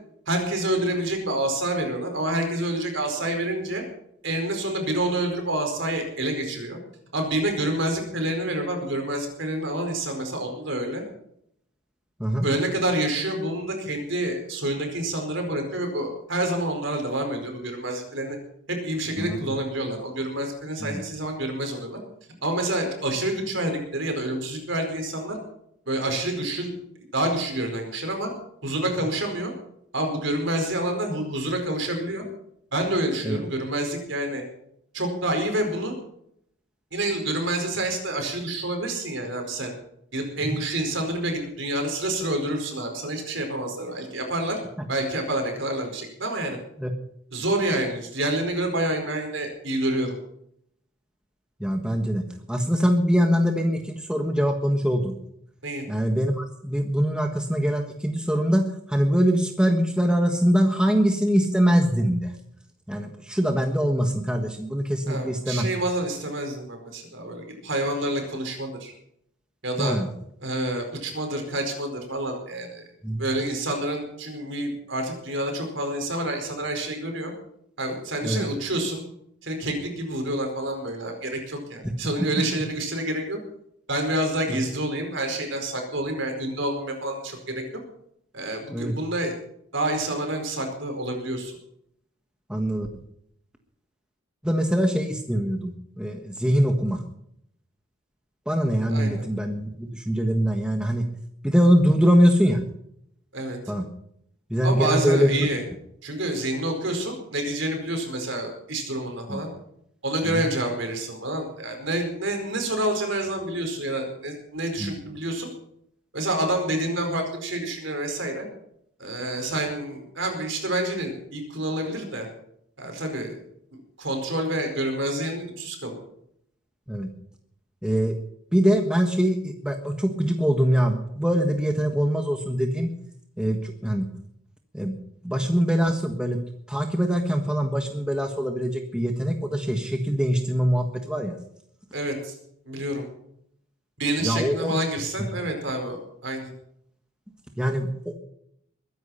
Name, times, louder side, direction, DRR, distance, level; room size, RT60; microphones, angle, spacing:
voice 1, 0.3-3.8 4.2-6.8 7.1-11.0 12.4-18.4 18.7-22.0 22.4-25.4 25.9-26.7 27.1-28.3 28.6-29.5 29.9-32.2 32.7-34.4 34.9-35.9 36.9-39.7 40.1-44.6 44.9-46.6 47.3-50.2 55.6-55.8 65.1-68.9 69.6-70.0 70.4-72.9 73.2-77.3 77.8-79.0 79.4-83.4 83.9-87.4 88.3-89.3 89.7-91.5 98.9-99.3 103.3-103.6 104.6-105.6 106.0-109.5 110.0-115.5 116.1-118.5 119.0-122.3 122.8-123.4 124.0-126.0 141.9-142.3 142.7-143.0 144.0-146.5, right 1 dB, 60° right, 4 dB, 4.8 m, -28 dB
voice 2, 51.6-55.1 55.9-62.3 62.9-65.7 69.8-70.1 73.0-73.2 78.2-78.4 81.8-81.9 82.2-82.3 84.5-84.6 88.7-88.9 92.5-92.9 94.4-97.0 98.4-101.0 101.4-102.6 103.7-103.8 104.5-105.5 109.3-109.4 110.2-110.4 114.8-114.9 126.9-127.1 127.8-128.1 128.5-132.9 133.4-134.1 134.7-135.0 135.2-136.4 136.7-141.4 144.2-144.8 145.2-145.3 147.6-148.1, equal, 5° right, 3 dB, 1.4 m, -23 dB
22.0 x 10.5 x 5.7 m, 0.71 s
head